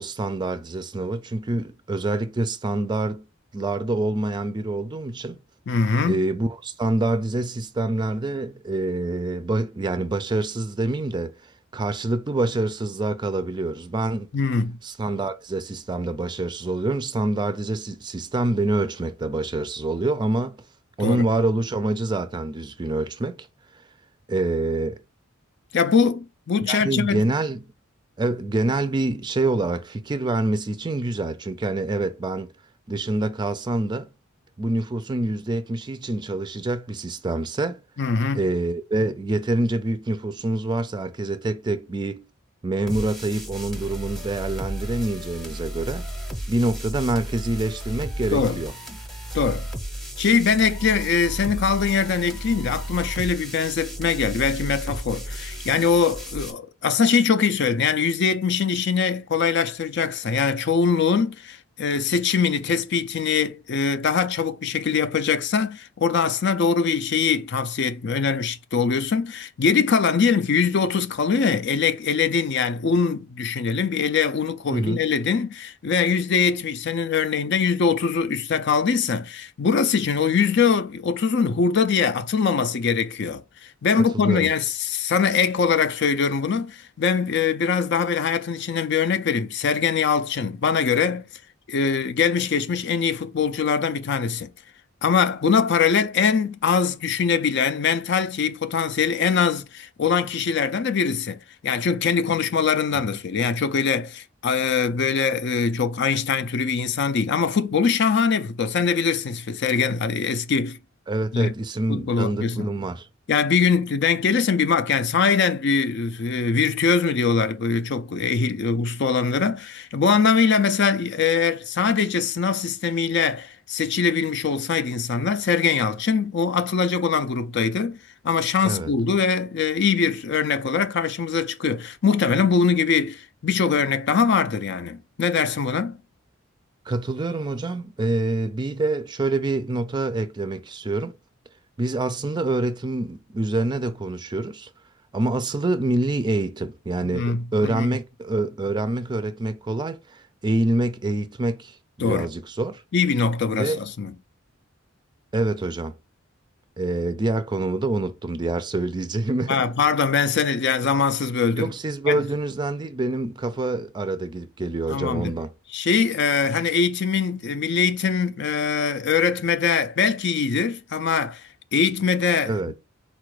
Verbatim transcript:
standartize sınavı. Çünkü özellikle standartlarda olmayan biri olduğum için Hı hı. e, bu standartize sistemlerde e, ba- yani başarısız demeyeyim de karşılıklı başarısızlığa kalabiliyoruz. Ben Hı. standartize sistemde başarısız oluyorum. Standartize si- sistem beni ölçmekte başarısız oluyor ama onun Doğru. varoluş amacı zaten düzgün ölçmek. E, Ya bu bu Yani çerçeve genel e, genel bir şey olarak fikir vermesi için güzel. Çünkü hani evet ben dışında kalsam da bu nüfusun yüzde yetmişi için çalışacak bir sistemse Hı hı. e, ve yeterince büyük nüfusunuz varsa herkese tek tek bir memur atayıp onun durumunu değerlendiremeyeceğinize göre bir noktada merkezileştirmek Doğru. gerekiyor. Doğru. Şeyi ben ekle, e, senin kaldığın yerden ekleyeyim de aklıma şöyle bir benzetme geldi. Belki metafor. Yani o e, aslında şeyi çok iyi söyledin. Yani yüzde yetmişin işini kolaylaştıracaksa, yani çoğunluğun e, seçimini, tespitini e, daha çabuk bir şekilde yapacaksa orada aslında doğru bir şeyi tavsiye etme, önermiş de oluyorsun. Geri kalan diyelim ki yüzde otuz kalıyor ya, ele, eledin yani un düşünelim. Bir ele unu Hı koydun, hı. eledin ve yüzde yetmiş senin örneğinde yüzde otuzu üstte kaldıysa burası için o yüzde otuzun hurda diye atılmaması gerekiyor. Ben bu konuda yani Katılıyorum. sana ek olarak söylüyorum bunu. Ben e, biraz daha böyle hayatın içinden bir örnek vereyim. Sergen Yalçın bana göre e, gelmiş geçmiş en iyi futbolculardan bir tanesi. Ama buna paralel en az düşünebilen, mentaliteyi, potansiyeli en az olan kişilerden de birisi. Yani çünkü kendi konuşmalarından da söylüyor. Yani çok öyle e, böyle e, çok Einstein türü bir insan değil. Ama futbolu şahane bir futbol. Sen de bilirsin Sergen, hani eski Evet, e, evet, isim futbolu bakıyorsun. tanıdıklığım var. Yani bir gün denk gelirsin bir bak, yani sahiden bir e, virtüöz mü diyorlar böyle çok ehil, e, usta olanlara. Bu anlamıyla mesela eğer sadece sınav sistemiyle seçilebilmiş olsaydı insanlar, Sergen Yalçın o atılacak olan gruptaydı. Ama şans Evet. buldu ve e, iyi bir örnek olarak karşımıza çıkıyor. Muhtemelen bunun gibi birçok örnek daha vardır yani. Ne dersin buna? Katılıyorum hocam. Ee, bir de şöyle bir nota eklemek istiyorum. Biz aslında öğretim üzerine de konuşuyoruz. Ama asılı milli eğitim. Yani Hı, hı. öğrenmek, ö- öğrenmek, öğretmek kolay. Eğilmek, eğitmek Doğru. birazcık zor. İyi bir nokta burası Ve aslında. evet hocam. Ee, diğer konumu da unuttum. Diğer söyleyeceğimi. Ha, pardon, ben seni yani zamansız Yok, böldüm. siz Yani, böldüğünüzden değil. Benim kafa arada gidip geliyor hocam tamamdır. ondan. Şey e, hani eğitimin e, milli eğitim e, öğretmede belki iyidir ama eğitmede Evet.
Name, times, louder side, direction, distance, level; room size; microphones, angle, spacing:
voice 1, 0.0-3.2 3.5-5.4 6.1-11.3 11.7-14.3 14.8-20.6 21.0-23.5 24.3-25.0 26.7-27.7 28.2-32.5 32.9-34.1 34.6-37.8 38.3-42.3 42.6-46.1 46.5-48.7 74.7-75.0 84.0-84.5 103.1-103.2 111.1-113.1 128.6-128.9 136.9-141.1 141.8-144.7 145.1-152.8 153.5-153.8 155.3-155.9 156.8-159.6 161.6-165.5 172.5-172.7, right 2 dB, 20° right, 0.4 m, -26 dB
voice 2, 5.7-6.2 14.3-14.8 21.0-21.2 25.7-27.2 38.0-38.4 48.3-48.6 49.3-49.7 50.2-91.2 91.7-94.5 95.0-110.8 111.3-111.5 111.9-112.7 113.3-128.0 128.2-136.0 147.0-148.0 152.0-152.3 152.9-154.1 159.5-161.7 162.1-162.2 164.9-165.3 165.7-171.4 171.7-172.7, left 6 dB, 60° left, 0.4 m, -22 dB
sound 1, 42.9-56.5, right 1 dB, ahead, 0.8 m, -34 dB
4.1 x 2.4 x 4.7 m
head